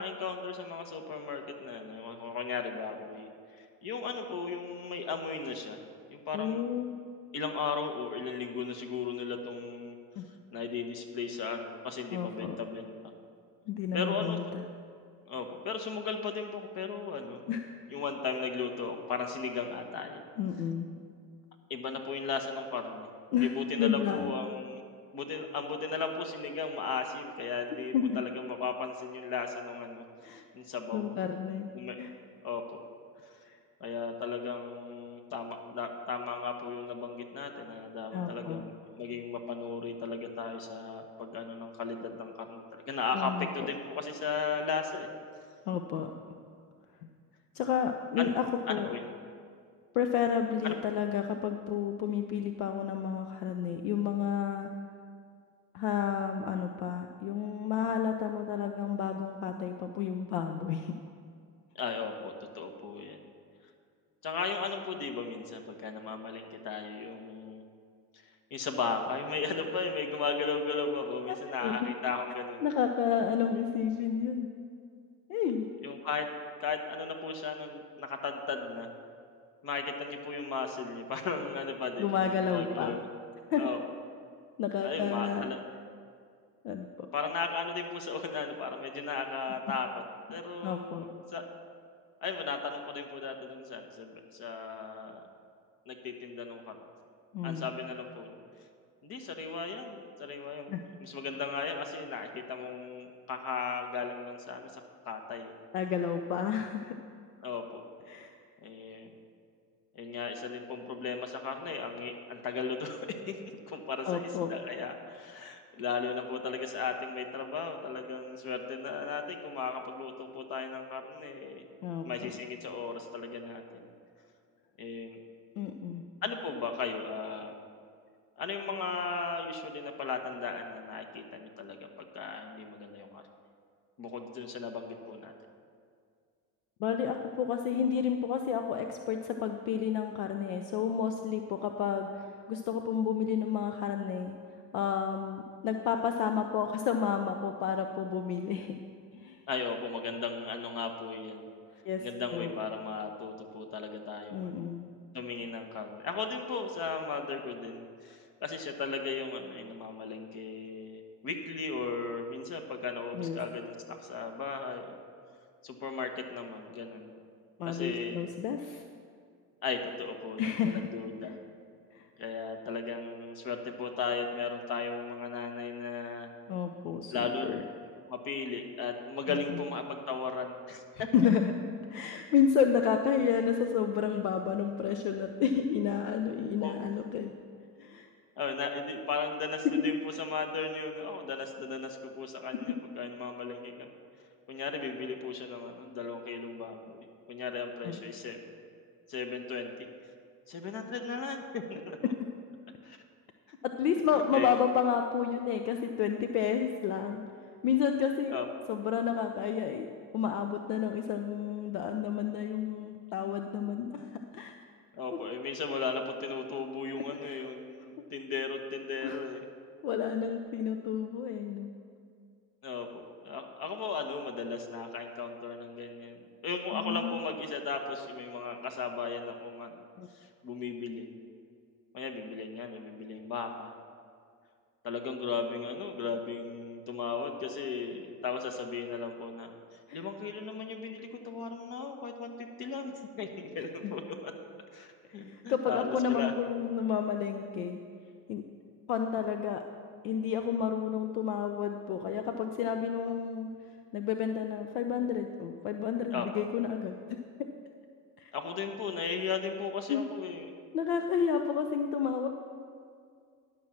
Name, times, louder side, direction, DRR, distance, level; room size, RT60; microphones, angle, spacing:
voice 1, 0.0-5.8 6.1-6.6 7.3-10.0 10.5-13.0 13.9-14.4 15.3-17.4 17.9-20.2 21.7-23.1 23.4-24.8 25.1-30.0 30.3-31.2 31.7-32.0 32.4-32.8 33.2-33.4 33.8-45.1 48.2-48.3 48.6-49.1 50.6-50.7 61.7-63.3 64.2-67.6 68.5-72.6 75.8-76.3 76.6-78.9 79.6-83.0 83.5-83.8 84.8-85.6 87.1-90.0 90.3-91.5 92.2-95.2 95.9-96.8 97.4-98.4 99.0-100.7 101.0-105.6 107.4-107.8 108.6-109.1 109.9-121.6 122.0-123.9 124.8-125.2 126.2-127.6 128.4-133.2 134.0-135.3 149.5-151.5 152.0-154.7 155.1-165.0 165.6-167.2 167.6-168.2 169.6-171.4 172.2-176.3 177.1-177.5 178.1-181.3 186.6-186.8 188.4-193.9 194.5-197.0 197.3-198.4 199.1-199.7 200.5-202.1 202.8-203.0 204.3-204.6 208.3-208.5 214.9-219.4 222.6-229.8 230.1-231.0 231.9-233.7 234.8-239.5 239.9-244.3 244.7-246.3 256.1-256.3 258.3-260.5, left 5 dB, 55° left, 6 dB, 1.3 m, -36 dB
voice 2, 6.3-6.9 10.2-10.3 12.1-12.6 13.7-14.6 17.5-17.6 20.4-20.9 23.3-23.5 23.8-24.3 27.9-28.2 30.2-30.4 30.9-31.7 32.0-32.1 33.5-33.6 38.1-38.6 43.1-43.7 45.7-46.1 47.5-48.9 49.9-54.7 55.7-61.0 71.3-71.9 72.6-74.5 75.3-75.7 82.0-83.0 83.5-83.6 84.6-85.5 86.6-87.1 90.6-91.1 97.3-97.7 100.7-100.8 105.7-106.9 108.1-108.3 114.1-114.5 121.8-122.3 125.6-126.0 136.8-144.3 144.7-148.8 149.1-149.4 151.9-152.0 152.3-152.5 154.3-154.9 163.1-163.4 167.6-168.8 170.4-170.8 171.2-171.3 171.9-172.0 176.5-177.6 179.3-179.6 180.9-181.5 181.9-187.3 187.8-188.1 189.6-190.0 192.7-192.8 197.8-198.0 203.6-207.2 207.6-208.4 208.7-209.9 210.1-214.5 217.2-217.4 219.0-219.2 219.8-221.7 226.7-227.1 230.0-230.1 239.9-240.0 243.8-243.9 245.1-247.8 248.3-248.4 248.9-249.6 250.0-253.5 253.9-257.2 258.2-258.3 259.9-260.0 260.7-262.3, left 8 dB, 80° left, 6 dB, 0.6 m, -31 dB
11.0 x 6.0 x 6.3 m, 2.1 s
hypercardioid pair, 65°, 43 cm